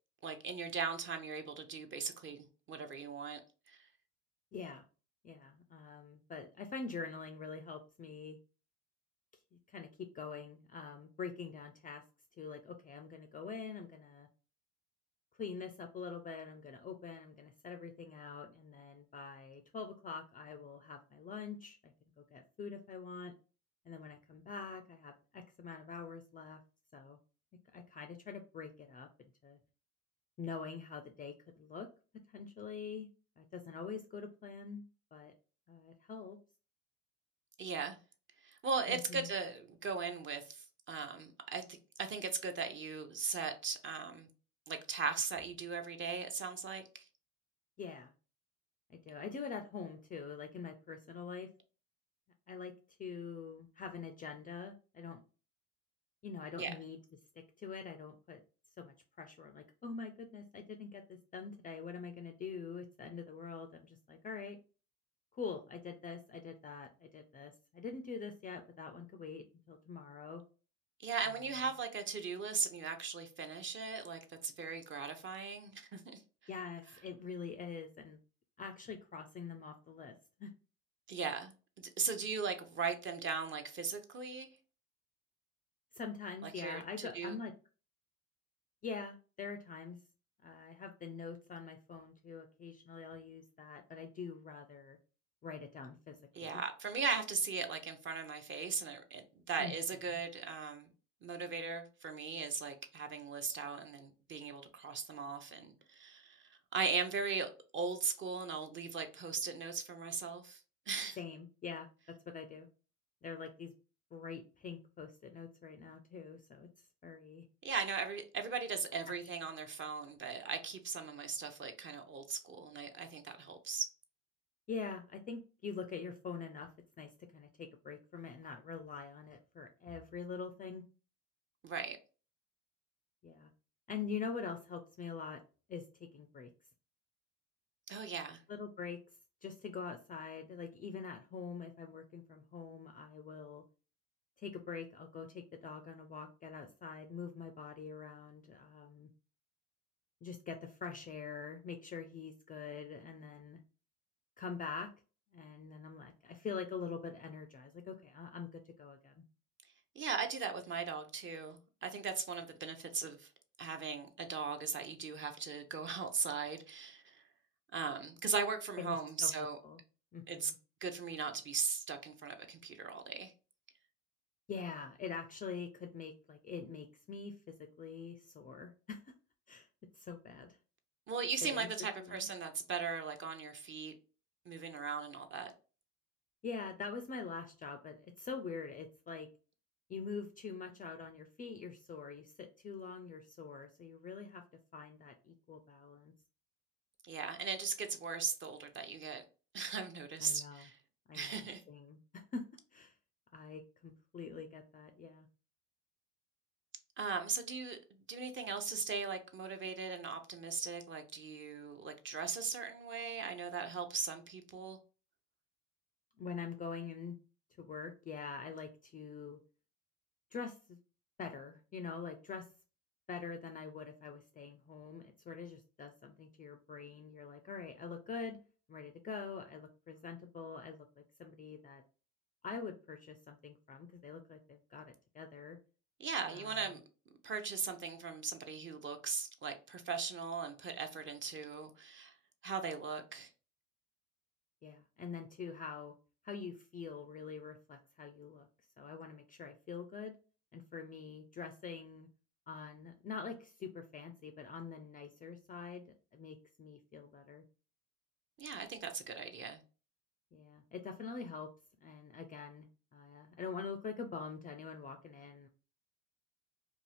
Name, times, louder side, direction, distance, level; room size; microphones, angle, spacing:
voice 1, 0.2-3.4 3.7-3.8 37.6-38.0 38.4-41.6 42.0-44.3 44.7-46.8 56.6-56.7 71.0-76.2 81.1-84.5 86.4-87.3 96.3-100.9 101.2-106.4 106.7-110.6 110.9-111.2 117.6-123.9 131.6-132.0 137.9-138.4 160.0-163.3 163.6-167.2 167.7-169.6 170.3-170.5 170.8-173.3 181.1-183.9 184.5-185.5 197.0-199.2 199.5-200.8 201.1-201.6 207.0-207.8 208.1-214.8 236.0-236.8 237.2-242.1 242.4-243.3 258.4-259.6, right 5 dB, 30° right, 0.6 m, -38 dB
voice 2, 4.5-4.9 5.2-8.4 9.5-9.9 10.1-12.0 12.4-14.3 15.4-23.3 23.9-26.6 26.9-27.2 27.7-29.1 29.4-29.6 30.4-31.9 32.3-33.1 33.4-34.8 35.1-35.3 35.7-36.4 38.9-39.3 47.8-48.1 49.1-51.5 52.5-52.7 53.0-55.2 56.2-57.0 57.6-58.4 58.8-64.6 65.3-70.4 71.2-71.5 76.5-78.2 78.6-80.1 80.4-80.5 85.9-87.5 88.8-90.0 90.4-95.0 95.4-96.6 99.6-99.7 100.1-100.2 111.2-111.9 112.3-112.7 113.2-113.7 114.1-116.7 117.0-117.5 124.7-126.7 127.0-130.8 133.2-133.5 133.9-135.4 135.7-136.5 138.5-139.0 139.4-143.6 144.4-149.1 150.2-153.6 154.4-154.9 155.3-159.2 168.8-169.8 170.1-170.5 174.5-179.1 179.5-179.7 179.9-180.5 181.5-181.7 182.0-182.3 186.4-189.3 189.9-194.4 194.7-196.1 200.2-200.7 201.1-202.9 203.3-205.3 216.2-217.2 217.6-219.4 220.3-220.8 221.2-222.5 223.1-228.4 228.7-230.9 231.2-231.8 232.4-235.6 236.3-236.8 244.6-245.9 246.2-248.5 248.8-250.1 250.5-252.1 252.5-255.8 256.1-257.4 260.3-261.5 261.8-265.5, left 5 dB, 25° left, 0.3 m, -45 dB
2.6 x 2.4 x 3.2 m
supercardioid pair, 85°, 37 cm